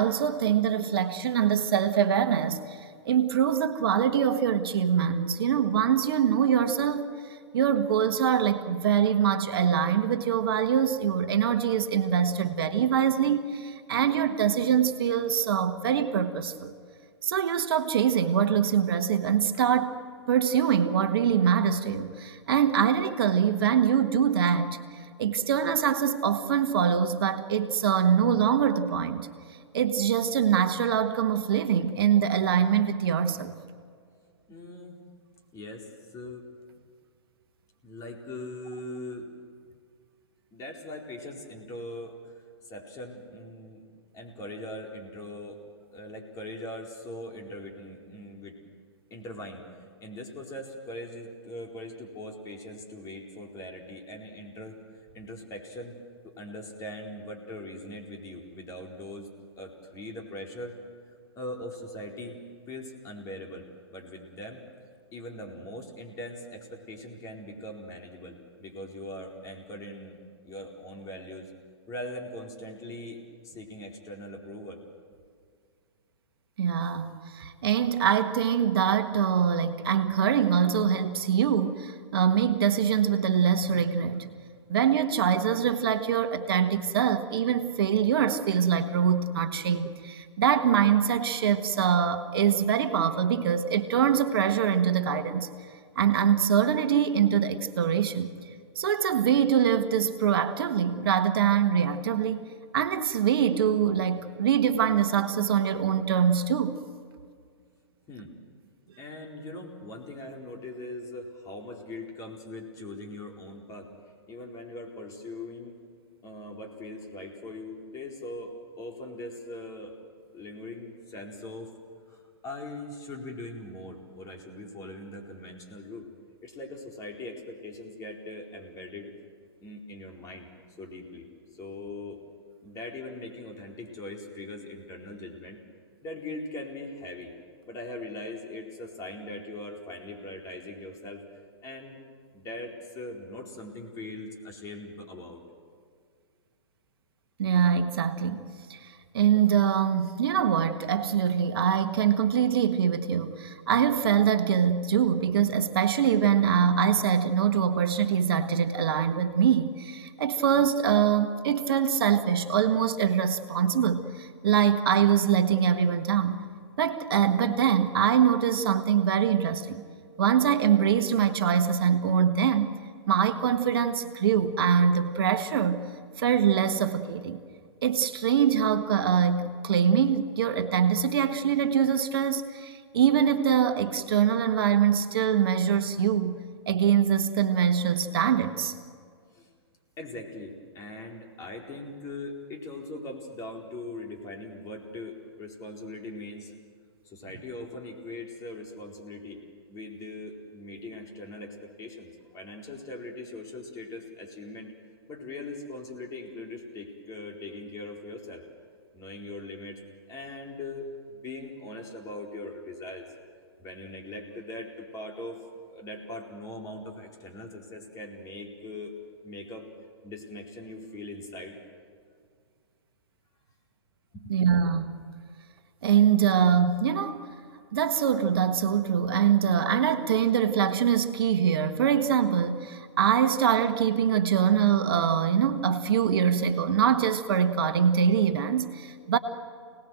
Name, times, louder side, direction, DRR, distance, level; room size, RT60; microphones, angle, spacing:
voice 1, 0.0-16.7 17.2-20.0 20.3-24.8 25.2-29.3 29.7-33.6 76.6-84.3 84.7-95.5 95.9-98.3 98.7-102.5 102.7-106.7 147.4-166.4 166.8-169.8 170.2-172.7 173.1-175.8 176.2-177.4 177.8-186.4 186.7-188.7 224.3-225.0 225.8-227.2 227.7-239.2, right 8 dB, 60° right, 8 dB, 1.5 m, -24 dB
voice 2, 34.5-35.0 35.5-35.9 36.1-36.4 37.8-39.3 40.5-42.3 42.6-43.8 44.1-45.6 45.9-48.6 49.1-49.6 50.0-54.8 55.1-55.9 56.2-59.3 59.6-60.7 61.4-62.3 62.7-63.6 63.9-64.6 65.1-71.5 71.9-74.8 108.1-108.4 109.0-113.9 114.3-115.8 116.2-120.0 120.3-121.7 122.1-126.1 126.4-129.1 129.6-130.5 130.8-131.3 131.5-132.2 132.6-135.6 136.0-137.3 137.7-141.2 141.6-142.0 142.3-145.4 189.3-189.5 190.0-196.5 197.0-199.4 199.7-204.7 205.1-208.4 208.9-209.8 210.1-213.1 213.6-215.4 215.7-218.9 219.2-219.7 220.0-221.6 224.1-224.5, left 1 dB, 25° left, 1 dB, 4.4 m, -41 dB
29.0 x 19.5 x 7.8 m, 2.1 s
figure-of-eight pair, 115°, 14 cm